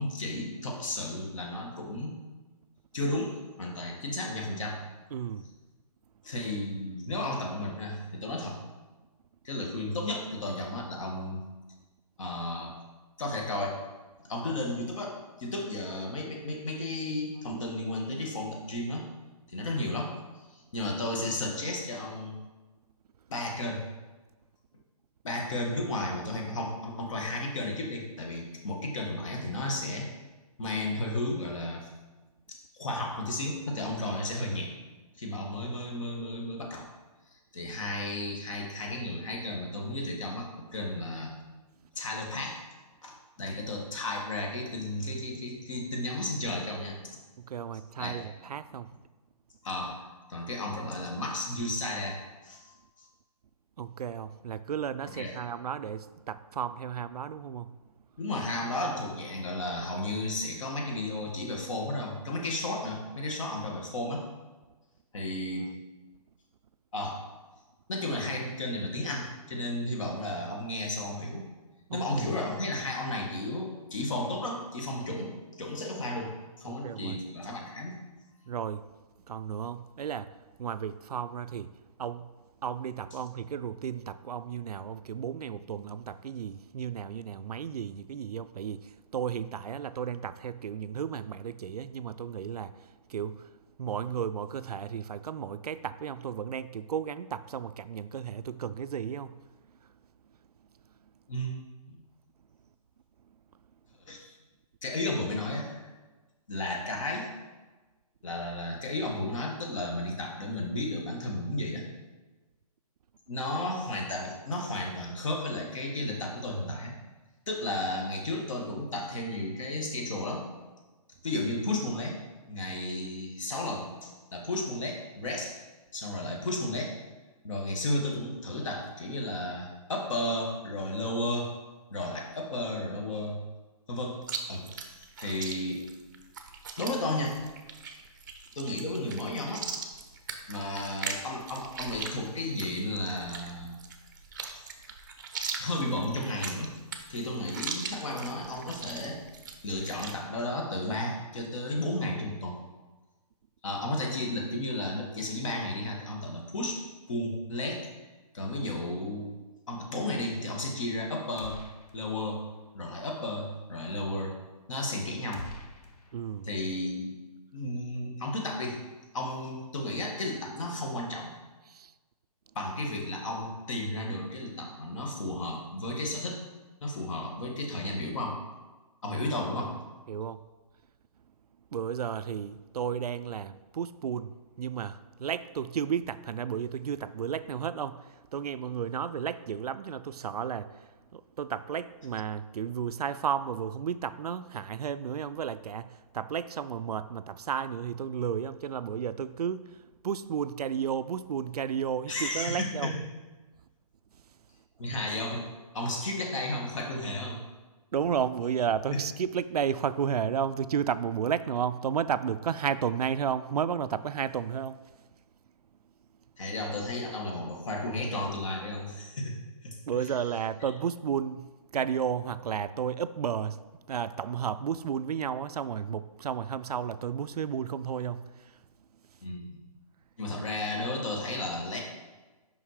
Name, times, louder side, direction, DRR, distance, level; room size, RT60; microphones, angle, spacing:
voice 1, 0.0-2.2 2.9-4.8 5.4-5.5 6.2-8.6 9.4-11.4 12.2-12.7 13.2-13.8 14.2-19.1 19.5-20.1 20.5-22.4 23.3-23.8 25.2-30.1 30.6-31.9 32.7-34.7 35.2-36.9 37.5-41.3 41.9-42.6 43.0-47.0 48.0-48.2 49.6-50.0 50.3-52.7 53.0-53.1 55.1-55.4 58.2-64.2 65.1-65.7 66.9-67.2 67.9-71.5 71.9-78.0 101.3-101.6 101.9-102.0 104.1-104.3 104.8-105.9 106.5-107.3 108.2-111.9 113.3-116.9 117.5-120.5 121.2-122.2 122.5-125.5 125.9-126.9 127.4-131.5 131.9-133.4 133.9-134.2 134.5-135.8 136.8-137.4 138.5-139.7 140.5-143.7 144.5-144.6 145.6-146.7 147.1-149.2 149.6-152.6 153.6-156.8 157.1-157.9 158.3-159.3 159.7-161.6 161.9-162.4 162.7-164.3 164.7-165.4 166.4-167.2 167.5-168.8 169.1-171.3 172.5-176.4 176.8-178.4 179.0-179.7 202.1-203.0 204.8-205.5 205.7-207.4 208.9-209.0 216.4-219.4 219.6-219.8 229.2-229.6 230.2-231.8, left 1 dB, 55° left, 1 dB, 1.6 m, -33 dB
voice 2, 5.1-5.5 47.4-48.9 53.8-57.7 71.9-72.3 76.7-77.2 78.5-78.8 79.3-80.3 80.6-81.7 82.0-82.3 82.6-92.7 93.1-93.5 93.8-99.4 166.1-166.5 171.7-171.9 180.1-180.4 181.7-195.9 196.1-199.7 200.0-202.9 207.9-214.8 219.9-221.5 221.7-223.6 223.9-228.2, right 8 dB, 75° right, 14 dB, 0.4 m, -33 dB
Chewing mastication, 134.2-150.2, right 5 dB, 30° right, 0.6 m, -40 dB
sound 1, 161.4-162.3 162.6-162.7 165.3-166.6, left 3 dB, 80° left, 1.0 m, -44 dB
5.6 x 5.4 x 4.8 m, 1.2 s
hypercardioid pair, 170°, 20 cm